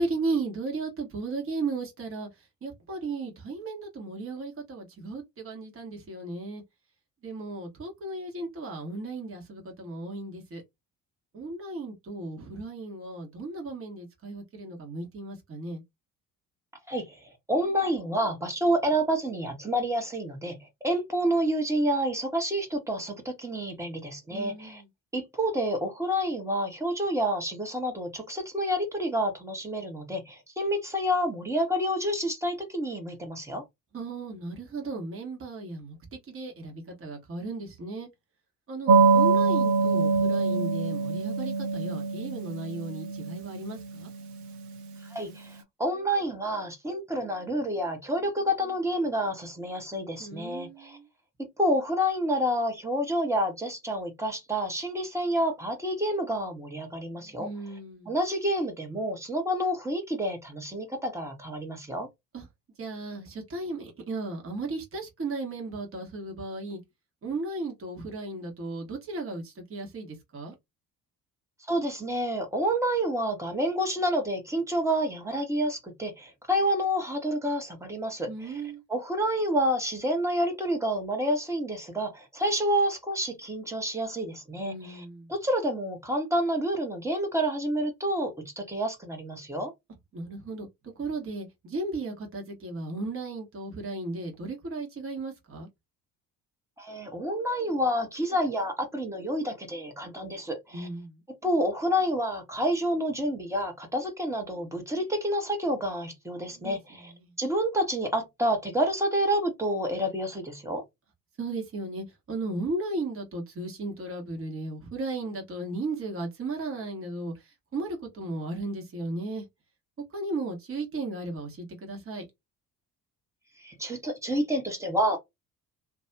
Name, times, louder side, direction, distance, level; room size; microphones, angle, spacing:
voice 1, 0.0-2.3 2.6-6.6 7.2-10.6 11.3-15.8 24.3-24.9 33.9-36.0 36.3-38.1 38.7-44.1 50.2-51.0 57.1-58.1 62.3-62.5 62.8-66.8 67.2-70.5 78.3-78.8 84.6-85.3 90.1-95.7 100.7-101.2 106.4-107.3 111.4-117.3 117.7-119.4 120.1-122.2, right 2 dB, 25° right, 1.2 m, -35 dB
voice 2, 17.5-20.6 20.8-24.8 25.1-33.6 45.1-51.0 51.6-57.5 58.1-62.1 71.7-78.6 78.9-85.0 85.3-89.7 96.8-100.9 101.4-107.1 107.4-110.8 123.6-125.2, equal, 5° right, 1.1 m, -28 dB
sound 1, 38.9-45.1, right 4 dB, 70° right, 0.7 m, -25 dB
2.6 x 2.3 x 2.7 m
figure-of-eight pair, 50°, 47 cm